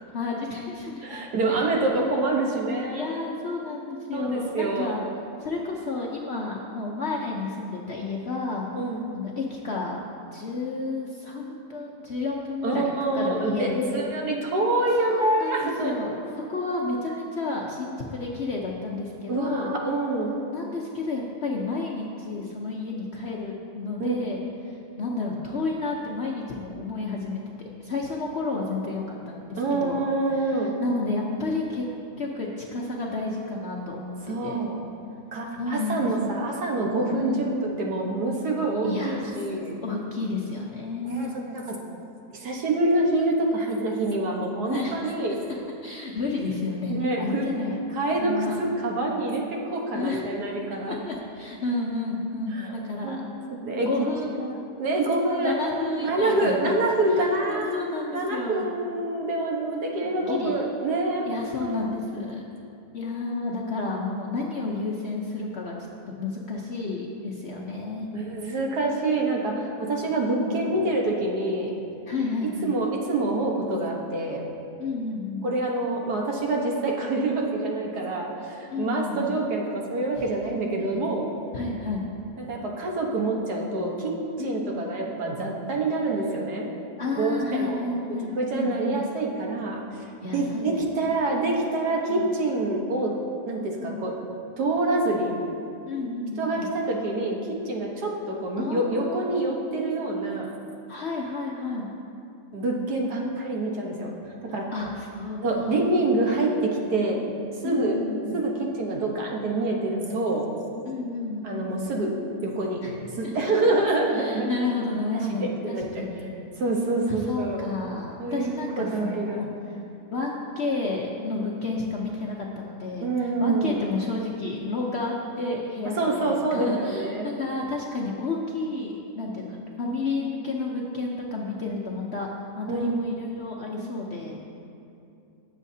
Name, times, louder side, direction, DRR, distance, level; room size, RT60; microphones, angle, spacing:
voice 1, 0.1-1.0 1.5-1.7 2.9-5.1 5.4-8.7 9.1-10.0 10.3-12.9 13.1-14.0 15.0-16.2 16.5-19.7 20.5-27.4 27.8-30.0 30.3-30.4 30.8-31.8 32.2-34.6 35.6-36.4 37.1-37.5 38.8-39.3 39.8-41.3 44.7-45.1 45.8-47.8 48.2-48.7 49.9-50.3 50.8-53.2 53.7-54.4 55.4-56.7 57.5-58.7 60.2-60.6 61.2-62.4 62.9-65.8 66.1-68.1 70.3-70.6 72.1-72.7 74.8-75.4 78.7-79.4 80.8-80.9 81.5-82.1 84.4-84.9 87.0-89.1 90.2-90.6 92.1-92.2 93.8-94.0 95.9-96.7 98.6-99.5 100.9-101.9 104.7-105.7 107.6-108.4 110.8-111.9 112.8-113.5 114.1-116.3 117.1-119.5 120.1-132.3 132.5-134.5, left 3 dB, 50° left, -2 dB, 0.9 m, -31 dB
voice 2, 1.0-3.1 4.1-5.0 8.7-9.0 12.6-15.9 19.3-20.3 24.0-24.1 29.6-30.7 34.3-34.8 35.3-39.8 41.0-41.8 42.3-45.4 46.9-47.5 47.9-51.1 52.5-52.8 53.0-53.2 53.5-54.1 54.4-55.6 56.0-57.7 58.1-61.9 68.1-71.7 72.6-74.4 75.4-81.3 82.4-84.2 84.4-86.7 87.2-87.8 88.3-93.1 93.5-94.3 94.6-95.4 96.4-100.5 102.5-104.1 104.4-104.7 105.4-107.2 107.6-108.0 108.3-110.5 111.4-112.1 112.4-112.8 113.1-114.5 115.3-117.6 118.2-119.4 123.0-123.8 125.9-127.3 132.7-132.9, right 2 dB, 85° right, -1 dB, 1.8 m, -26 dB
18.0 x 7.3 x 2.8 m, 2.6 s
omnidirectional pair, 1.6 m